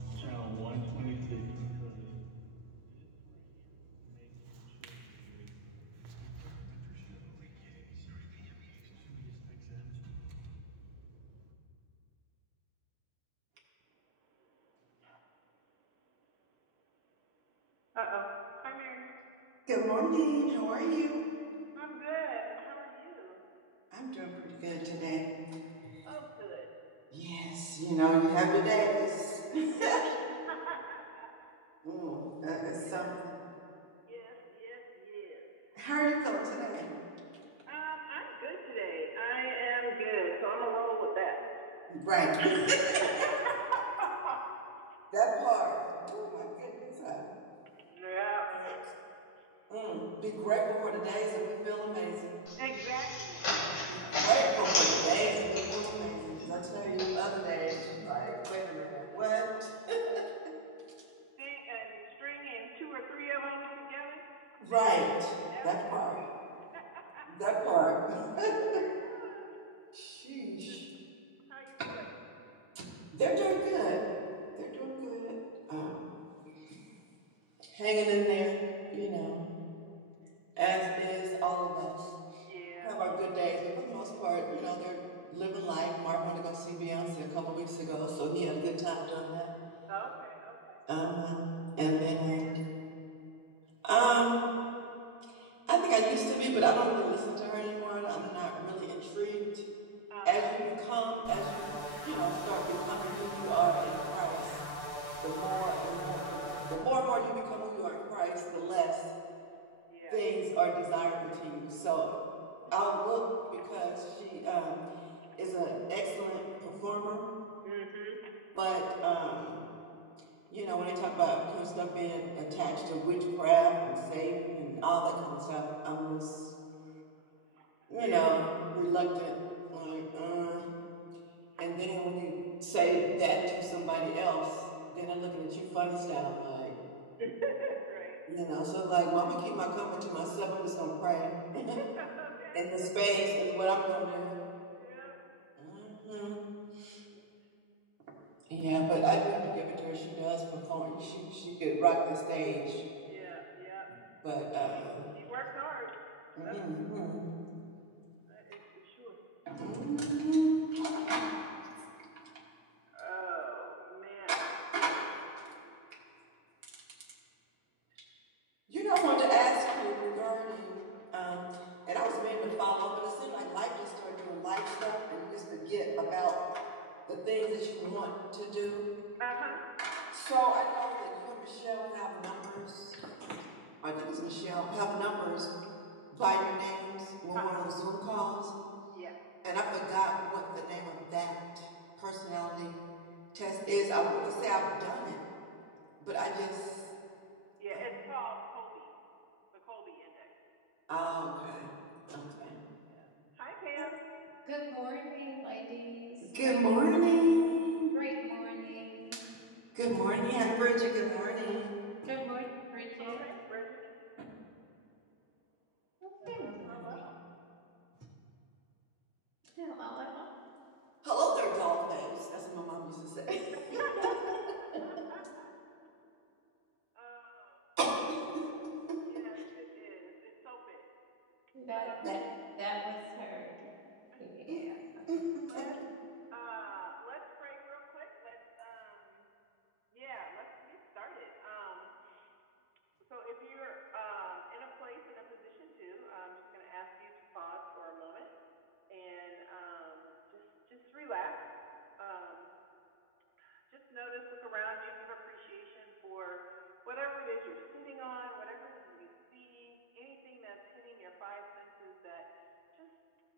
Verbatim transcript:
Channel one twenty-six. Uh-oh. Hi, Mary. Good morning. How are you? I'm good. How are you? I'm doing pretty good today. Oh, good. Yes, you know, you have your days. mm, that is something. Yes, yes, yes. How are you feeling today? Um, I'm good today. I am good, so I'm going to roll with that. Right. That part. Oh, my goodness, huh? Yeah. Mm, be grateful for the days that we feel amazing. Exactly. Grateful for the days that we feel amazing. Because I tell you, other days, like, wait a minute, what? Sing and stringing two or three of them together? Right. That part. That part. Sheesh. How you doing? They're doing good. They're doing good. Um, hanging in there, you know, as is all of us. Yeah. Have our good days, but for the most part, you know, they're living life. Mark went to go see Beyonce a couple weeks ago, so he had a good time doing that. Okay, okay. Um, and then, um, I think I used to be, but I don't really listen to her anymore. I'm not really intrigued. Um, as you become, as you, you know, start becoming who you are in Christ, the more and more. The more and more you become who you are in Christ, the less yeah. things are desirable to you. So I'll look because she um, is an excellent performer. Mm-hmm. But, um, you know, when they talk about you know, stuff being attached to witchcraft and Satan and all that kind of stuff, I'm just, you know, reluctant. Like, uh. And then when you say that to somebody else, then they're looking at you funny style, like, right. You know, so like, well, I'm gonna keep my comfort to myself. I'm just gonna pray in the space is what I'm gonna do. Yeah. Mm-hmm. Yeah, but I do have to give it to her. She does perform. She she could rock the stage. Yeah, yeah. But uh, she works hard. Mm-hmm. That is for sure. Mm-hmm. You know, I wanted to ask you regarding, um, and I was meaning to follow, but it seemed like life just started doing life stuff and you just forget about the things that you want to do. Uh-huh. So I know that you and Michelle have numbers, I think it's Michelle, have numbers by your names when uh-huh. one of the Zoom calls. Yeah. And I forgot what the name of that personality test is. I want to say I've done it, but I just... Yeah, it's called Oh, okay. Okay. Hi, Pam. Good morning, ladies. Good morning. Great morning. Good morning. Hi, Bridget. Good morning. Good morning, Bridget. Okay, Bridget. Hello. Hello, hello. Hello there, doll face. That's what my mom used to say. That, that, that was her. Yeah. let's, uh, let's pray real quick. Let's, um, yeah, let's get started. Um, so if you're um, in a place, in a position to, I'm just going to ask you to pause for a moment and um, just, just relax. Um, just notice, look around you, give appreciation for whatever it is you're sitting on, whatever it is you're seeing, anything that's hitting your five senses that just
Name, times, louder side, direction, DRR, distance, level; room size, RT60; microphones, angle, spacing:
voice 1, 0.0-11.5 17.9-18.3 18.6-19.1 21.8-23.4 26.0-26.7 29.8-31.5 32.8-33.2 34.1-35.8 37.7-41.4 43.0-44.4 47.8-48.8 52.6-53.8 54.7-54.9 61.4-64.2 64.7-65.0 65.5-66.1 66.5-67.5 69.0-69.5 70.7-70.8 71.5-72.1 74.5-74.8 82.4-83.0 89.9-90.8 91.8-92.6 100.1-100.5 109.9-110.2 112.6-112.7 115.4-115.5 117.6-118.3 127.6-128.2 131.6-131.7 137.2-138.2 141.5-142.6 143.0-143.1 144.7-145.2 147.1-147.2 153.0-153.9 154.7-154.8 155.1-155.9 156.4-156.6 158.3-159.2 162.9-164.5 164.8-165.0 165.3-165.4 179.2-179.6 187.3-187.6 188.9-189.2 197.6-198.9 199.7-200.3 202.9-203.1 203.4-203.9 209.8-210.0 213.0-213.8 216.2-217.1 223.8-224.1 224.8-225.5 227.0-227.6 229.1-230.9 231.7-232.3 234.1-234.2 235.5-235.8 236.3-239.2 239.9-242.3 243.1-248.3 248.9-250.4 250.7-251.3 252.0-252.5 253.4-253.6 253.9-256.4 256.9-262.2 262.8-262.9, right 5 dB, 75° right, 1 dB, 1.1 m, -41 dB
voice 2, 19.7-21.2 23.9-25.3 27.1-30.0 31.8-33.2 35.8-36.9 41.9-43.3 45.1-47.3 48.5-48.6 49.7-52.4 53.9-60.6 64.6-65.3 65.6-66.2 67.4-68.9 69.9-70.9 72.8-72.9 73.1-74.0 74.6-75.4 75.7-76.0 76.7-76.8 77.6-78.6 78.9-79.5 80.6-82.5 82.8-85.0 85.3-89.5 90.9-91.5 91.8-92.5 93.8-94.4 95.7-99.6 100.3-101.8 102.0-104.5 105.2-106.4 106.7-109.0 110.1-112.1 112.7-113.2 113.5-114.8 115.4-117.2 118.6-119.7 120.5-126.5 127.9-128.5 128.7-129.3 129.7-130.6 131.6-132.4 132.6-134.6 134.9-136.7 138.3-141.8 142.5-144.4 145.6-146.4 146.8-147.0 148.5-152.8 154.2-155.1 156.4-157.2 159.5-161.3 164.3-164.4 164.7-165.0 168.7-176.6 177.1-178.8 179.8-183.0 183.8-185.5 186.1-188.5 189.4-191.7 192.0-192.8 193.3-195.2 196.1-196.7 197.7-197.8 200.9-201.7 202.1-202.6 206.2-207.9 209.1-209.2 209.7-211.7 221.0-223.4 223.7-224.1 224.7-224.8 227.8-229.2 232.0-232.1 234.5-234.7 235.1-235.7, right 3 dB, 50° right, -4 dB, 2.5 m, -32 dB
sound 1, 52.5-56.1 56.4-57.8, left 1 dB, 75° left, 4.9 m, -34 dB
sound 2, 101.2-106.8, equal, 15° left, 1.2 m, -40 dB
voice 3, 182.2-182.6 183.0-183.5 202.1-202.2 203.8-203.9 204.5-207.2 207.9-209.2 209.9-210.0 212.0-212.4 212.7-213.2 216.0-217.0 219.6-220.3 224.0-224.4 229.3-229.4 231.5-232.2 232.6-233.7 234.2-235.1, right 2 dB, 30° right, -6 dB, 2.2 m, -41 dB
18.0 x 14.0 x 2.9 m, 2.8 s
omnidirectional pair, 3.6 m